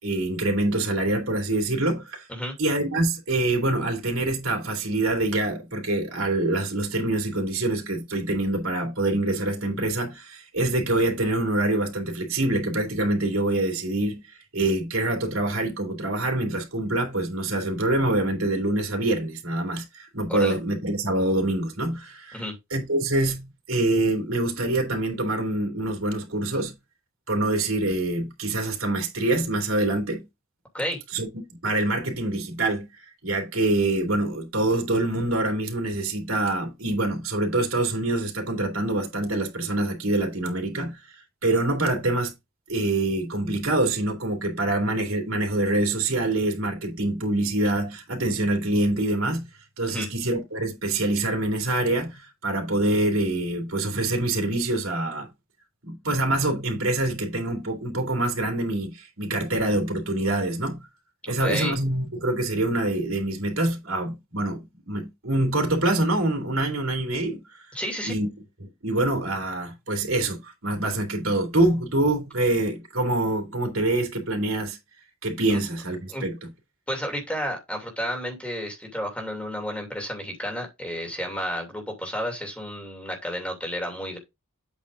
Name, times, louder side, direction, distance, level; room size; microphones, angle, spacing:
voice 1, 0.0-2.3 2.6-22.4 22.7-26.7 27.3-30.2 31.1-31.3 31.6-41.0 41.4-42.3 42.7-49.4 49.8-55.3 55.8-60.8 61.3-67.6 68.0-68.3 68.6-74.8 75.2-76.3, right 2 dB, 70° right, 3.0 m, -25 dB
voice 2, 61.2-61.8 67.7-68.2 75.5-75.6 76.1-76.3 76.9-84.2, equal, 5° left, 2.8 m, -31 dB
8.3 x 5.3 x 3.7 m
head